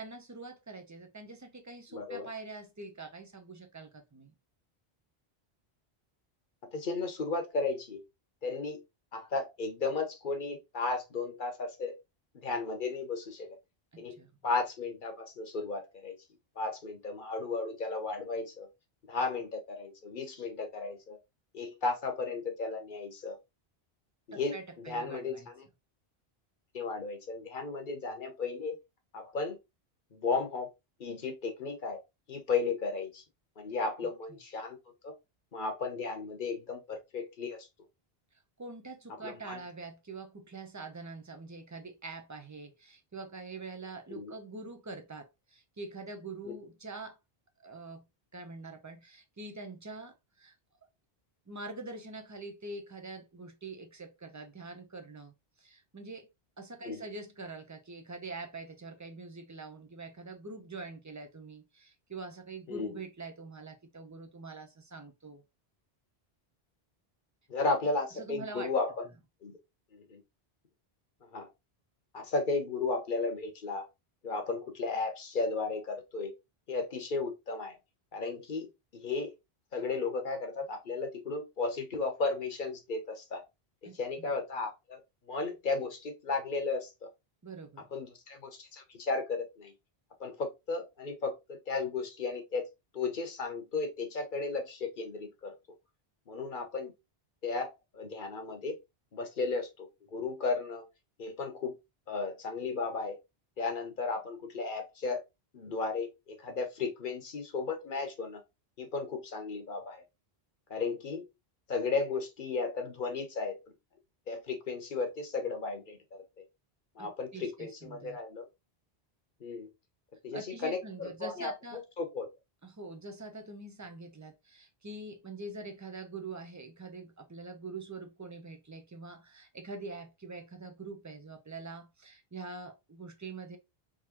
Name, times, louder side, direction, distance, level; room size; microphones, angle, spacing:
voice 1, 0.0-4.3 13.9-14.3 24.3-25.5 34.0-34.1 38.6-47.2 47.6-48.1 48.3-50.5 51.5-55.3 55.6-56.3 56.6-65.4 68.1-68.7 83.8-84.3 87.4-87.9 117.0-118.2 120.3-121.8 122.6-133.6, right 3 dB, 20° right, 0.6 m, -44 dB
voice 2, 1.9-2.3 6.6-8.0 8.4-8.8 9.1-12.0 12.4-13.6 14.0-16.2 16.6-18.7 19.1-21.2 21.5-23.4 24.3-25.6 26.7-28.8 29.1-29.6 30.1-30.7 31.0-32.0 32.3-33.2 33.6-34.8 35.0-35.1 35.5-37.7 39.2-39.6 44.1-44.3 56.8-57.0 62.7-63.0 67.5-69.0 69.4-69.5 69.9-70.2 71.3-71.5 72.1-73.9 74.2-76.3 76.7-77.8 78.1-78.7 78.9-79.3 79.7-83.4 83.9-85.0 85.3-86.9 87.9-89.7 90.2-92.7 92.9-95.5 96.3-96.9 97.4-98.8 99.1-100.9 101.2-101.7 102.1-103.2 103.6-105.2 105.5-108.4 108.8-110.0 110.7-111.2 111.7-113.6 114.3-116.2 117.0-118.5 119.4-119.7 120.2-120.8 121.2-122.3, left 4 dB, 55° left, 1.1 m, -34 dB
3.8 x 2.9 x 2.9 m
omnidirectional pair, 1.0 m